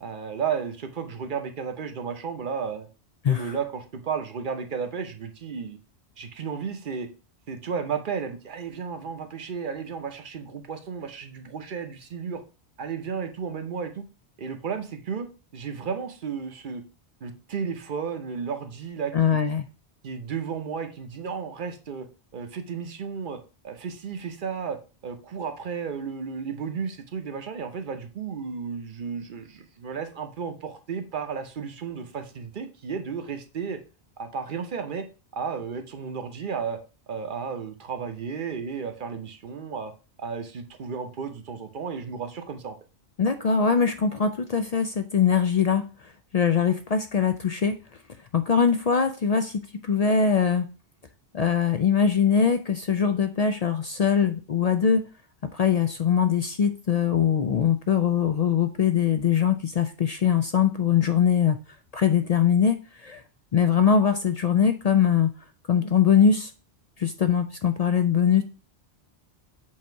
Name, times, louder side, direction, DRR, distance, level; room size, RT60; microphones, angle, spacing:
voice 1, 0.0-2.9 3.2-5.8 6.2-7.1 7.5-12.4 12.8-14.1 14.4-15.3 15.5-16.8 17.2-19.4 20.0-22.1 22.3-23.4 23.6-33.8 34.2-35.1 35.3-36.8 37.1-39.9 40.2-42.8, right 6 dB, 50° right, 7 dB, 0.9 m, -33 dB
voice 2, 3.2-3.6 19.1-19.6 43.2-47.8 48.3-50.7 51.3-55.0 55.5-61.6 61.9-63.2 63.5-65.3 65.7-66.5 67.0-68.4, left 7 dB, 55° left, 8 dB, 0.4 m, -22 dB
7.5 x 2.8 x 4.4 m, 0.33 s
omnidirectional pair, 1.1 m